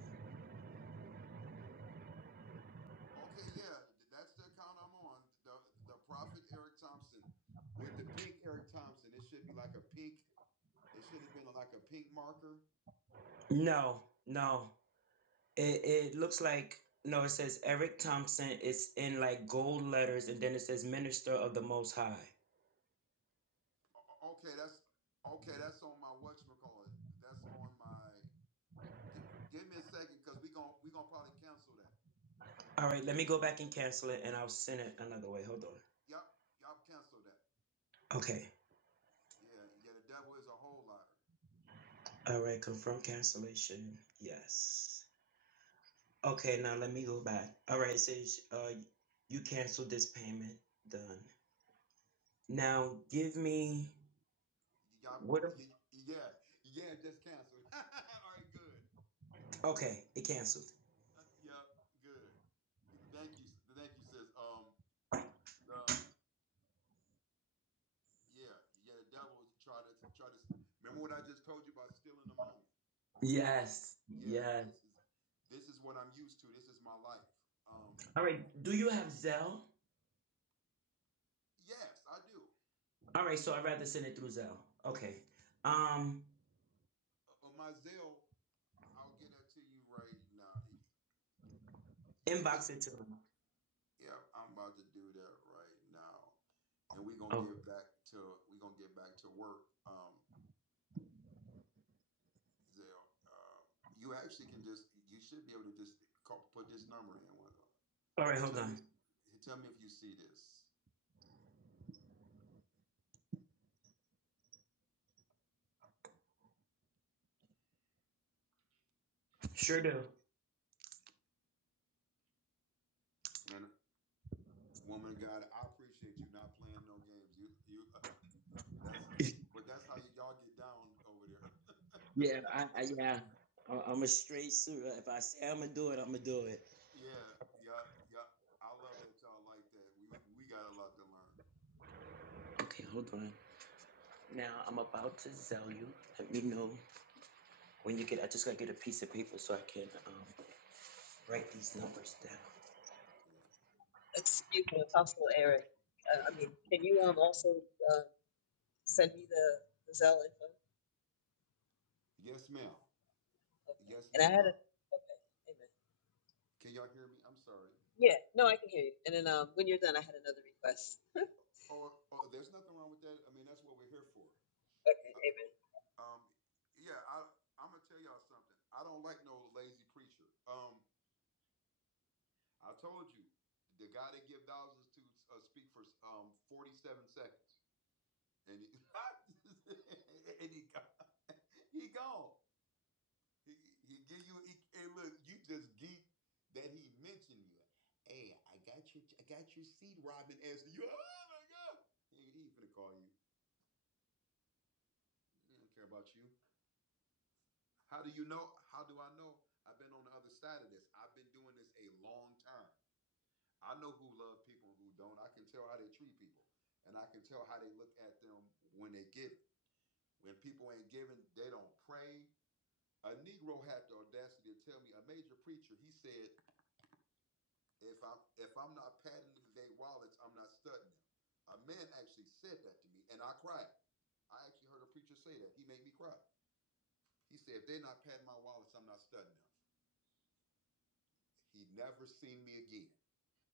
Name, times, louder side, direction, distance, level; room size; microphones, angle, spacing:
voice 1, 0.0-3.2 7.5-8.2 9.4-9.5 10.8-11.2 13.1-14.7 15.6-16.8 17.0-22.3 27.4-28.0 28.7-29.5 32.4-35.8 38.1-38.5 41.7-45.0 46.2-48.9 49.3-50.6 50.9-51.3 52.5-53.9 55.2-55.5 59.2-60.7 63.0-63.1 65.1-65.6 65.9-66.0 72.4-72.5 73.2-74.7 77.7-79.7 83.1-85.2 85.6-86.3 88.8-89.0 91.4-91.8 92.3-92.8 93.1-93.2 97.3-97.5 100.9-101.6 108.2-108.8 111.9-112.0 112.5-112.6 119.4-120.1 124.5-124.9 126.2-126.3 128.0-128.1 128.5-129.3 131.4-131.5 132.0-133.2 133.6-137.0 138.9-139.0 140.1-140.2 141.8-153.2 153.9-154.6 156.1-156.5 157.0-157.1, right 6 dB, 40° right, 0.5 m, -40 dB
voice 2, 3.1-7.2 7.8-10.1 10.9-12.6 23.9-24.8 25.2-26.9 27.2-28.2 29.0-31.9 36.1-36.3 36.6-37.4 39.4-41.1 54.8-55.2 55.5-58.8 61.1-62.3 62.9-64.7 65.7-66.0 68.3-70.4 70.8-72.6 74.2-74.7 75.5-77.2 77.7-78.0 81.6-82.5 87.3-88.2 88.9-90.7 92.4-92.6 94.0-96.3 96.9-100.2 102.7-103.7 103.9-105.9 106.2-107.6 108.5-108.8 109.3-110.7 123.5-123.7 124.8-128.0 128.8-129.1 129.7-132.0 136.9-138.3 138.6-141.3 153.2-153.5 162.2-162.8 163.8-164.5 166.6-167.8 171.7-174.3 174.7-174.8 176.0-176.3 176.7-177.3 177.6-178.4 178.7-180.8 182.6-183.3 183.7-187.6 188.5-192.3 193.5-196.0 196.5-197.6 198.0-201.8 202.1-203.1 205.4-206.3 207.9-209.4 209.6-212.7 213.6-216.4 216.8-219.4 220.2-222.3 223.0-226.3 227.8-231.0 231.5-233.7 234.3-236.2 237.3-239.5 241.5-242.9, right 3 dB, 75° right, 1.4 m, -54 dB
voice 3, 154.1-155.6 156.1-158.1 159.0-159.6 159.9-160.5 164.1-164.5 168.0-170.3 170.6-170.9 171.1-171.3 174.9-175.5, left 9 dB, 85° left, 0.3 m, -32 dB
11.0 x 6.4 x 3.5 m
head